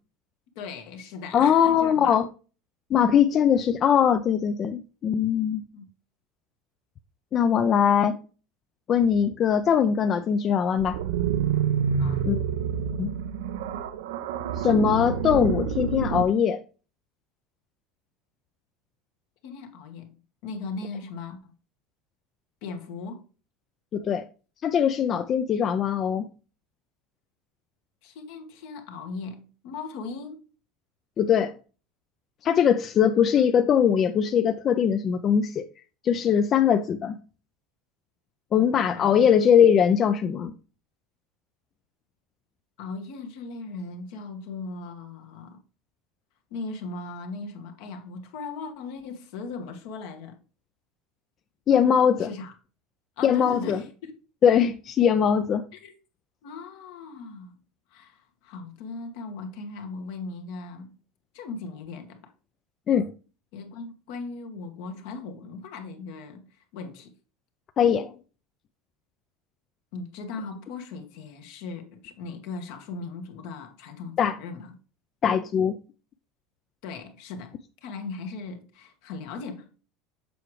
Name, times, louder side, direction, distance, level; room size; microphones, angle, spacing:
voice 1, 0.5-2.2 5.7-5.9 12.0-12.3 19.4-20.2 20.4-21.5 22.6-23.2 28.0-30.4 39.0-39.3 42.8-45.6 46.5-50.4 52.2-52.5 53.2-54.1 55.7-55.9 56.4-57.6 57.9-60.9 61.3-62.3 63.5-67.1 69.9-74.8 76.8-79.7, left 4 dB, 70° left, 1.3 m, -38 dB
voice 2, 1.3-2.3 2.9-5.6 7.3-8.2 8.9-11.0 12.3-12.5 13.0-13.1 14.6-16.6 23.9-24.2 24.6-26.3 31.2-31.5 32.4-35.6 36.0-37.2 38.5-40.5 51.7-52.3 53.2-53.8 54.4-55.6 62.9-63.1 67.8-68.1 74.2-74.4 75.2-75.8, left 8 dB, 40° left, 0.4 m, -21 dB
sound 1, 10.8-16.2, right 7 dB, 85° right, 0.5 m, -27 dB
6.9 x 4.8 x 3.1 m
supercardioid pair, 120°, 0 cm